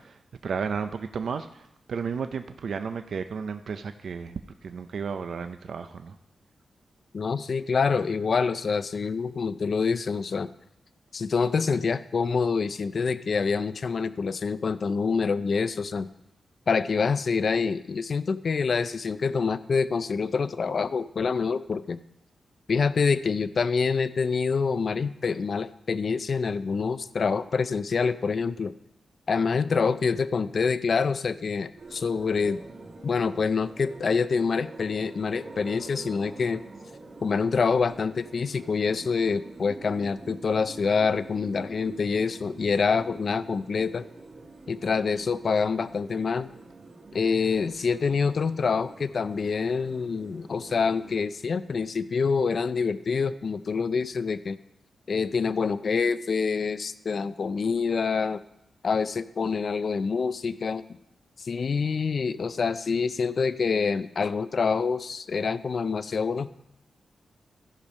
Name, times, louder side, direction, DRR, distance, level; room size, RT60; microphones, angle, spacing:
voice 1, 0.0-6.2, right 6 dB, 75° right, 8 dB, 0.5 m, -33 dB
voice 2, 7.1-10.5 11.1-16.1 16.7-22.0 22.7-28.7 29.3-32.6 33.0-36.6 37.2-44.0 44.7-46.5 47.1-54.6 55.1-58.4 58.8-60.8 61.4-66.5, left 5 dB, 55° left, 14 dB, 0.4 m, -26 dB
sound 1, 31.8-51.2, right 3 dB, 50° right, 1.5 m, -46 dB
14.5 x 5.1 x 5.4 m, 0.83 s
wide cardioid pair, 95°, 0 cm